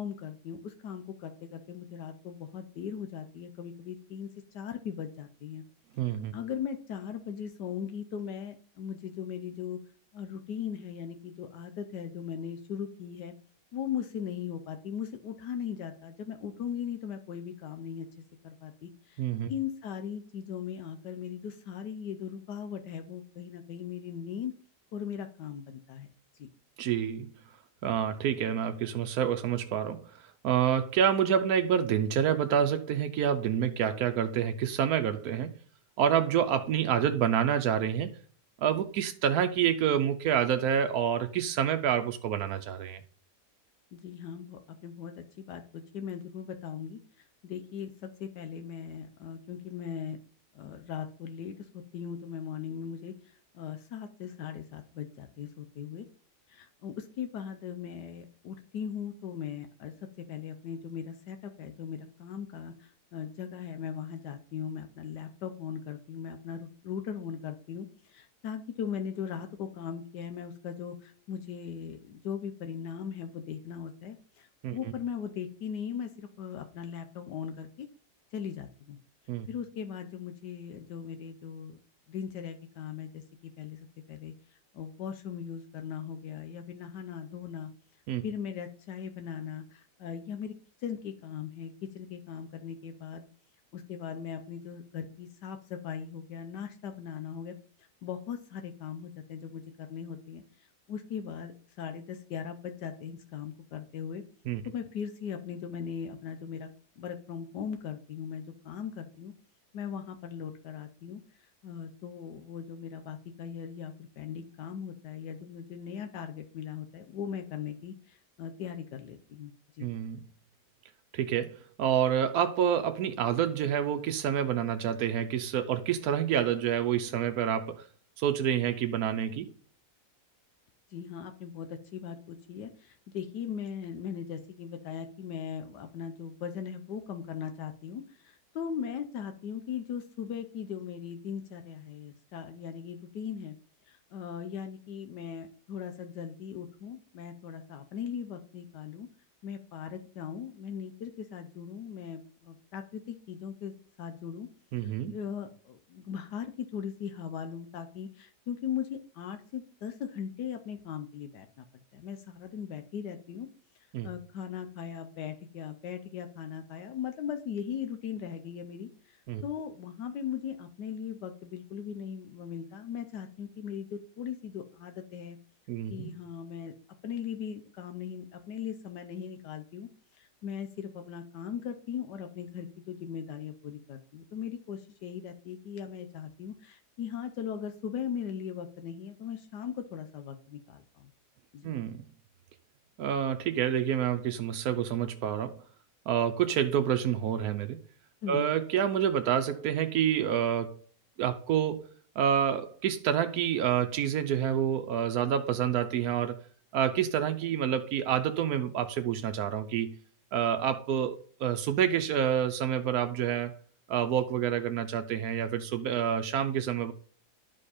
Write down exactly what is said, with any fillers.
Perform करती हूँ, उस काम को करते-करते मुझे रात को बहुत देर हो जाती है, कभी-कभी तीन से चार भी बज जाते हैं। हुँ, हुँ। अगर मैं चार बजे सोऊँगी तो मैं मुझे जो मेरी जो अ, रूटीन है यानी कि जो आदत है जो मैंने शुरू की है, वो मुझसे नहीं हो पाती, मुझसे उठा नहीं जाता। जब मैं उठूँगी नहीं तो मैं कोई भी काम नहीं अच्छे से कर पाती। हुँ, हुँ। इन सारी चीज़ों में आकर मेरी जो सारी ये जो रुकावट है वो कहीं न कहीं मेरी नींद और मेरा काम बनता है। जी। जी। अ, ठीक है, मैं आपकी समस्या को समझ पा रहा हूँ। अ, क्या आप मुझे अपना एक बार दिनचर्या बता सकते हैं कि आप दिन में क्या-क्या करते हैं, किस समय करते हैं? और आप जो अपनी आदत बनाना चाह रहे हैं अ, वो किस तरह की एक मुख्य आदत है और किस समय पे आप उसको बनाना चाह रहे हैं? जी हाँ, ब आपने बहुत अच्छी बात पूछी है, मैं ज़रूर बताऊँगी। देखिए, सबसे पहले मैं अ, क्योंकि मैं अ, रात को लेट सोती हूँ, तो मैं मॉर्निंग में मुझे अ, सात से साढ़े सात बज जाते हैं सोते हुए। अ, उसके बाद मैं उठती हूँ, तो मैं अ, सबसे पहले अपने जो मेरा सेटअप है, जो मेरा काम का अ, जगह है, मैं वहाँ जाती हूँ। मैं अपना लैपटॉप ऑन करती हूँ, मैं अपना रू रूटर ऑन करती हूँ। ताकि जो मैंने जो रात को काम किया है, मैं उसका जो मुझे जो भी परिणाम है वो देखना होता है, हुँ, वो पर हुँ। मैं वो देखती नहीं हूँ, मैं सिर्फ़ अपना लैपटॉप ऑन करके चली जाती हूँ। हुँ। फिर उसके बाद जो मुझे जो मेरे जो दिनचर्या के काम है, जैसे कि पहले सबसे पहले अ, वॉशरूम यूज़ करना हो गया या फिर नहाना-धोना, हुँ, फिर मेरा चाय बनाना अ, या मेरे किचन के काम हैं। किचन के काम करने के बाद उसके बाद मैं अपनी जो घर की साफ-सफाई हो गया, नाश्ता बनाना हो गया, बहुत सारे काम हो जाते हैं जो मुझे करने होते हैं। उसके बाद साढ़े दस ग्यारह बज जाते हैं इस काम को करते हुए, हुँ, तो मैं फिर से अपनी जो मैंने अपना जो मेरा वर्क फ्रॉम होम करती हूँ, मैं जो काम करती हूँ, मैं वहाँ पर लौट कर आती हूँ। अ, तो वो जो मेरा बाकी का या या फिर पेंडिंग काम होता है या जो मुझे नया टारगेट मिला होता है, वो मैं करने की अ, तैयारी कर लेती हूँ। जी। हुँ। ठीक है और आप अपनी आदत जो है वो किस समय बनाना चाहते हैं? किस और किस तरह की आदत जो है वो इस समय पर आप सोच रही हैं कि बनाने की? जी हाँ, आपने बहुत अच्छी बात पूछी है। देखिए, मैं मैंने जैसे कि बताया कि मैं अपना जो वज़न है वो कम करना चाहती हूँ। तो मैं चाहती हूँ कि जो सुबह की जो मेरी दिनचर्या है स्टा यानी कि रूटीन है अ, यानी कि मैं थोड़ा-सा जल्दी उठूँ, मैं थोड़ा-सा अपने लिए वक़्त निकालूँ, मैं पार्क जाऊँ, मैं नेचर के साथ जुड़ूँ, मैं अ, प्राकृतिक चीज़ों के साथ जुड़ूँ। हुँ, हुँ। अ, बाहर की थोड़ी-सी हवा लूँ ताकि क्योंकि मुझे आठ से दस घंटे अपने काम के लिए बैठना पड़ता है। मैं सारा दिन बैठी रहती हूँ। हुँ, अ, खाना खाया, बैठ गया, बैठ गया, खाना खाया, मतलब बस यही रूटीन रह गई है मेरी। हुँ, तो वहाँ पे मुझे अपने लिए वक़्त बिल्कुल भी नहीं व मिलता। मैं चाहती हूँ कि मेरी जो थोड़ी-सी जो आदत है कि हुँ, हाँ, मैं अपने लिए भी काम नहीं अपने लिए समय नहीं निकालती हूँ। मैं सिर्फ़ अपना काम करती हूँ और अपने घर की जो ज़िम्मेदारियाँ पूरी करती हूँ। तो मेरी कोशिश यही रहती है कि या मैं चाहती हूँ कि हाँ, चलो अगर सुबह मेरे लिए वक़्त नहीं है, तो मैं शाम को थोड़ा-सा वक़्त निकाल पाऊँ। जी। हुँ। अ, ठीक है, देखिए मैं आपकी समस्या को समझ पा रहा हूँ। अ, कुछ एक दो प्रश्न और हैं मेरे। अ, हुँ। क्या आप मुझे बता सकते हैं कि अ, आपको अ, किस तरह की अ, चीज़ें जो हैं वो अ, ज़्यादा पसंद आती हैं और अ, किस तरह की मतलब कि आदतों में आपसे पूछना चाह रहा हूँ कि अ, आप अ, सुबह के श अ, समय पर आप जो है अ, वॉक वगैरह करना चाहते हैं या फिर सुबह अ, शाम के समय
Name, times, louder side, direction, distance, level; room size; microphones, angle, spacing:
voice 1, 0.0-5.6 6.0-9.8 10.1-13.3 13.7-18.1 18.4-24.5 24.9-26.1 26.4-26.5 43.9-50.2 50.5-56.1 56.5-77.9 78.3-79.0 79.5-81.8 82.1-83.2 83.6-87.7 88.2-93.2 93.7-104.2 104.6-106.7 107.0-109.3 109.7-119.5 119.8-119.9 130.9-143.6 143.9-149.1 149.4-153.7 154.0-154.5 154.8-161.7 161.9-163.5 163.7-175.4 175.9-176.7 177.0-191.1 191.5-191.7 198.2-198.4, left 8 dB, 80° left, 1.3 m, -39 dB
voice 2, 6.0-6.3 19.2-19.5 26.8-27.3 27.8-35.5 36.0-38.1 38.6-43.0 74.6-74.8 79.3-79.5 88.1-88.2 104.5-104.6 119.8-120.2 121.1-127.9 128.2-129.5 154.7-155.1 163.9-164.1 169.3-169.4 175.7-176.1 191.6-192.0 193.0-195.6 196.1-197.8 198.3-200.8 201.2-201.8 202.2-206.4 206.7-210.0 210.3-213.6 213.9-216.9, right 9 dB, 70° right, 1.0 m, -28 dB
11.5 x 5.1 x 4.2 m
omnidirectional pair, 1.8 m